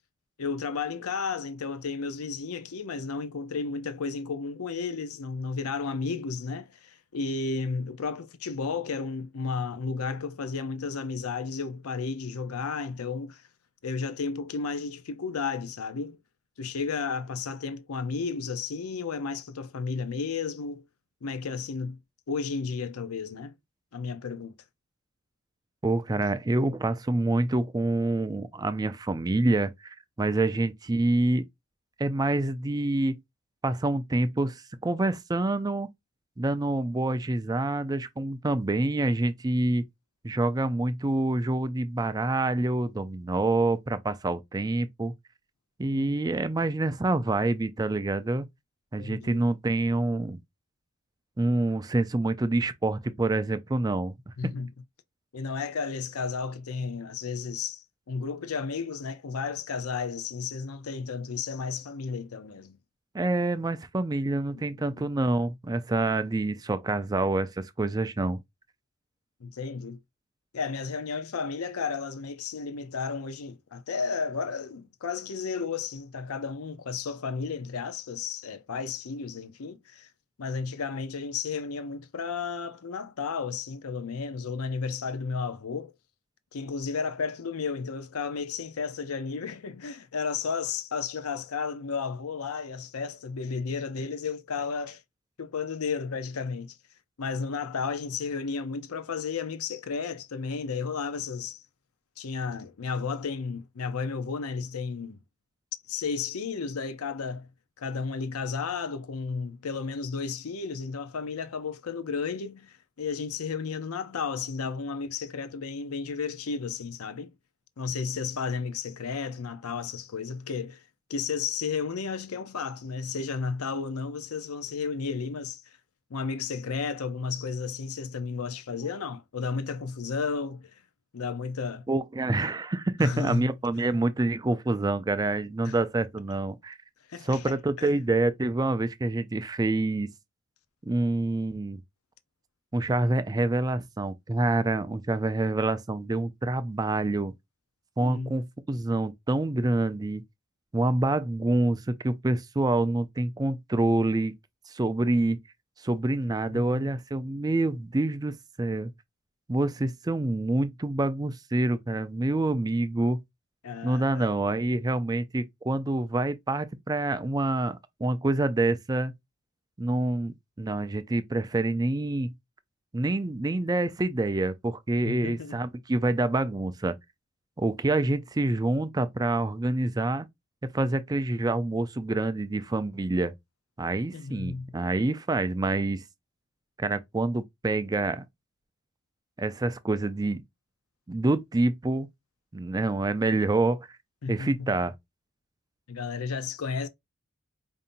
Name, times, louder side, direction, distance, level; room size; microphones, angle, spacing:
voice 1, 0.4-13.4 13.8-16.2 16.6-20.8 21.2-22.0 22.3-23.5 23.9-24.5 45.9-46.1 49.0-49.4 54.4-54.7 55.3-62.8 64.5-65.1 69.4-70.0 70.5-80.1 80.4-85.9 86.5-95.0 95.4-96.8 97.2-101.6 102.2-105.2 105.9-107.5 107.8-117.3 117.8-120.8 121.1-125.6 126.1-130.7 131.1-131.8 133.0-133.5 135.6-135.8 137.1-138.0 148.0-148.3 156.5-156.9 163.6-164.3 175.0-175.6 184.1-184.7 194.2-194.7 195.9-196.9, left 5 dB, 90° left, 0.6 m, -33 dB
voice 2, 25.8-31.5 32.0-33.2 33.6-35.9 36.4-39.9 40.2-45.1 45.8-48.5 48.9-50.4 51.4-54.5 63.1-68.4 131.9-136.8 137.2-140.1 140.8-141.8 142.7-147.3 148.0-150.2 150.7-154.3 154.7-155.4 155.8-158.9 159.5-163.2 163.8-169.1 169.8-172.3 172.9-177.0 177.6-180.3 180.6-183.3 183.8-186.0 186.8-188.2 189.4-190.4 191.1-192.1 192.5-194.0 194.3-194.9, right 2 dB, 20° right, 0.4 m, -27 dB
5.2 x 2.7 x 2.5 m
head